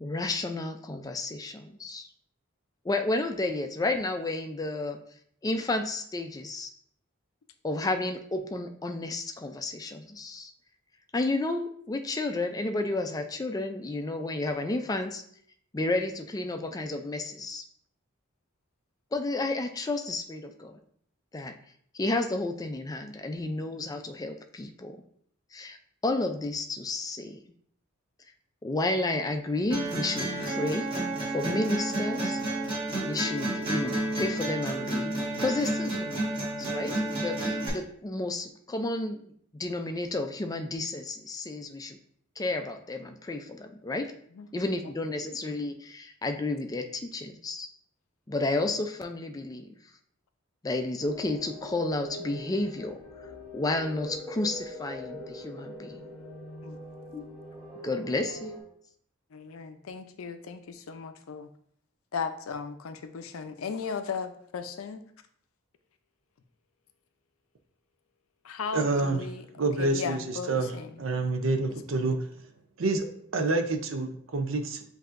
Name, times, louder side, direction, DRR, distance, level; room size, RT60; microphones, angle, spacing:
voice 1, 0.0-2.1 2.8-5.0 5.4-6.7 7.6-10.5 11.1-15.2 15.7-17.6 19.1-20.8 21.3-21.5 21.9-25.0 25.5-25.8 26.0-27.4 28.6-30.9 31.3-32.4 33.0-39.2 39.5-42.0 42.4-44.1 44.5-47.7 48.3-49.7 50.6-53.0 53.5-56.1 57.1-57.2 57.8-58.6, left 2 dB, 15° left, 6 dB, 0.4 m, -31 dB
sound 1, 29.7-37.7, right 1 dB, 25° right, 1.4 m, -31 dB
sound 2, 51.0-58.6, left 1 dB, ahead, 1.1 m, -42 dB
voice 2, 59.3-61.5 62.1-65.0 68.4-69.4 69.8-70.9 71.9-72.2, left 5 dB, 85° left, 9 dB, 0.5 m, -36 dB
voice 3, 68.7-69.3 69.6-70.7 71.0-72.3 72.8-74.8, right 3 dB, 70° right, 6 dB, 0.6 m, -28 dB
7.7 x 2.7 x 2.5 m, 0.65 s
head